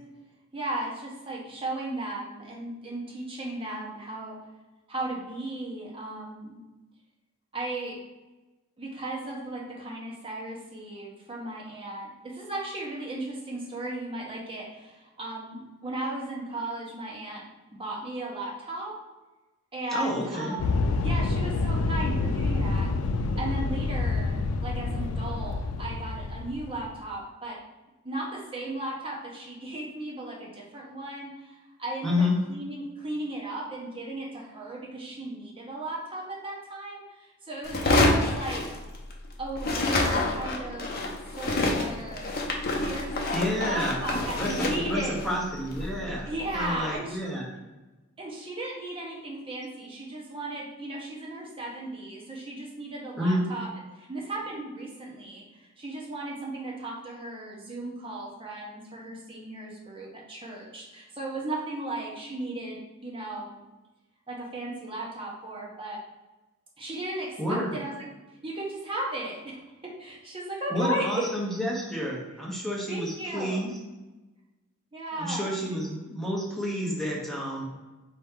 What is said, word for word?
Yeah, it's just like showing them and and teaching them how how to be, um, I because of, like, the kindness I received from my aunt this is actually a really interesting story, you might like it. Um, when I was in college, my aunt bought me a laptop, Oh, and, okay. um yeah, she was so kind for doing that, and then later, like, as an adult, I got a a new laptop, but not the same laptop that she gave me, but, like, a different one. I ended up Mhm. cleaning cleaning it up and giving it to her because she needed a laptop at that time, so it was very much like, "Oh, here's a kinder, softer, here's, like, the Yeah, laptop that you recip needed." reciprocity, yeah, kinda Yeah, like and sh yeah. and she didn't need anything fancy, she just wanted you know, she's in her seventies, so she just needed a Mhm. laptop, and and this happened recently. She just wanted something to talk to her Zoom call friends for her seniors group at church, so it was nothing like she needed, you know, like, a fancy laptop for, but she didn't expect Word. it, I was like, "You can just have it." She's like, What an "Okay." awesome gesture. I'm sure she Thank was you. pleased. I'm sure Yeah. she was most pleased that, um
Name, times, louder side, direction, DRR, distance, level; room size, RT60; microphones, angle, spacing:
voice 1, 0.5-4.4 4.9-6.6 7.5-8.0 8.8-17.4 17.8-18.9 19.7-20.7 21.0-22.9 23.4-27.6 28.0-38.6 39.4-40.9 41.3-42.3 42.7-43.3 43.6-45.2 46.3-47.2 48.2-53.7 53.9-63.6 64.3-66.0 66.8-67.9 68.4-69.6 69.8-71.2 72.9-73.6 74.9-75.8, right 2 dB, 25° right, -3 dB, 0.8 m, -36 dB
voice 2, 19.9-20.5 32.0-32.4 43.3-44.0 44.3-47.5 53.2-53.4 67.4-67.7 70.7-73.8 75.1-77.6, left 1 dB, ahead, -4 dB, 0.8 m, -30 dB
sound 1, 20.6-27.1, left 3 dB, 85° left, 0.4 m, -28 dB
sound 2, 37.6-39.3 39.5-46.8, left 2 dB, 45° left, 0.7 m, -28 dB
4.4 x 2.8 x 3.6 m, 1.1 s
head